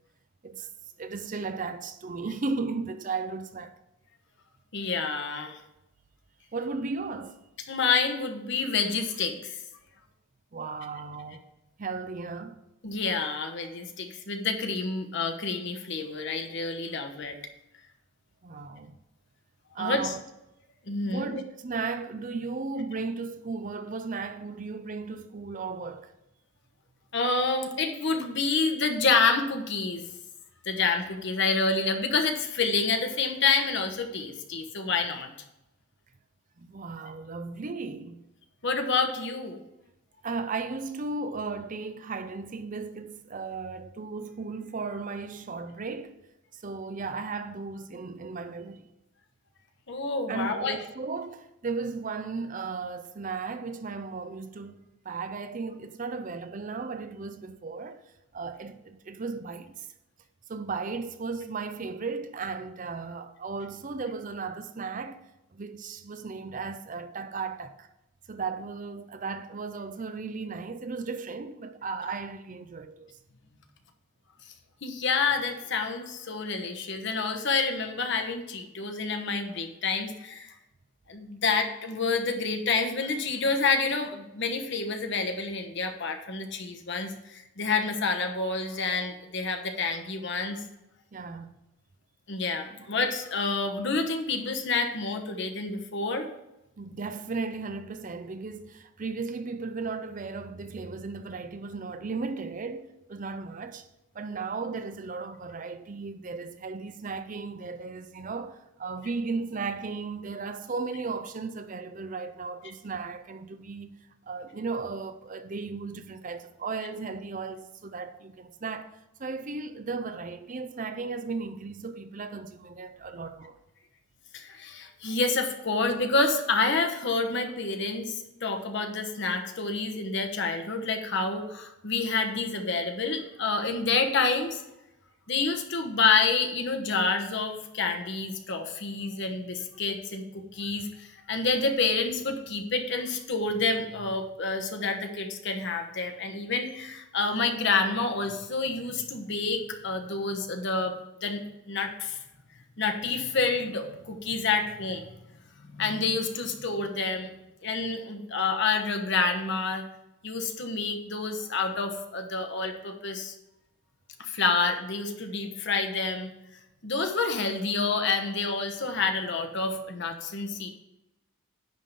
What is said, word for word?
It's it is still attached to me, the childhood snack. Yeah. What would be yours? Mine would be veggie sticks. Wow, healthy, huh? Yeah, veggie sticks with the cream, uh, creamy flavor. I really love it. Wow. Uh, What's what mhm. snack do you bring to school? What what snack would you bring to school or work? Um, it would be the jam cookies. The jam cookies I really love because it's filling at the same time and also tasty. So why not? Wow, lovely. What about you? Uh, I used to uh, take hide and seek biscuits uh, to school for my short break. So yeah, I have those in in my memory. Oh And wow! I, also, there was one uh, snack which my mom used to pack. I think it's not available now, but it was before. Uh, it, it, it was Bites. So, Bites was my favorite. And uh, also, there was another snack which was named as uh, Taka Tak. So, that was that was also really nice. It was different, but uh, I really enjoyed those. yeah, that sounds so delicious. And also, I remember having Cheetos in my break times. That were the great times when the Cheetos had, you know, many flavors available in India apart from the cheese ones. They had masala balls and they have the tangy ones. Yeah. Yeah. What's uh do you think people snack more today than before? Definitely one hundred percent because previously people were not aware of the flavors and the variety was not limited, was not much. But now there is a lot of variety. There is healthy snacking. There is, you know, uh, vegan snacking. There are so many options available right now to snack and to be, uh, you know, uh, uh, they use different kinds of oils, healthy oils, so that you can snack. So I feel the variety in snacking has been increased, so people are consuming it a lot more. Yes, of course, because I have heard my parents talk about the snack stories in their childhood, like how we had these available. Uh, in their times, they used to buy, you know, jars of candies, toffees, and biscuits and cookies, and then their parents would keep it and store them uh, uh, so that the kids can have them. And even uh, my grandma also used to bake uh, those the the nut nutty filled cookies at home, and they used to store them. And uh, our grandma used to make those out of uh, the all purpose flour. They used to deep fry them. Those were healthier and they also had a lot of nuts and seeds.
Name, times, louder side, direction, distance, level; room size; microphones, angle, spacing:
voice 1, 1.0-3.8 6.5-7.4 10.5-11.5 11.8-12.6 18.4-19.0 19.7-20.2 21.0-26.1 36.6-38.2 40.2-46.2 46.5-48.9 50.3-58.0 58.3-59.9 60.5-65.2 65.5-67.9 68.3-73.2 91.1-91.5 92.7-92.9 96.8-103.9 104.1-123.6, right 4 dB, 35° right, 0.5 m, -35 dB
voice 2, 4.7-5.6 7.7-9.6 12.8-17.4 19.8-20.1 20.9-21.3 27.1-30.0 30.7-35.3 38.6-39.6 49.9-50.8 74.8-80.5 81.1-90.6 92.3-96.3 124.3-134.6 135.3-140.2 140.5-150.9 151.2-152.2 152.8-155.0 155.6-157.3 157.6-159.8 160.2-163.3 164.2-166.3 166.8-170.7, left 4 dB, 55° left, 1.1 m, -28 dB
10.5 x 3.7 x 6.7 m
head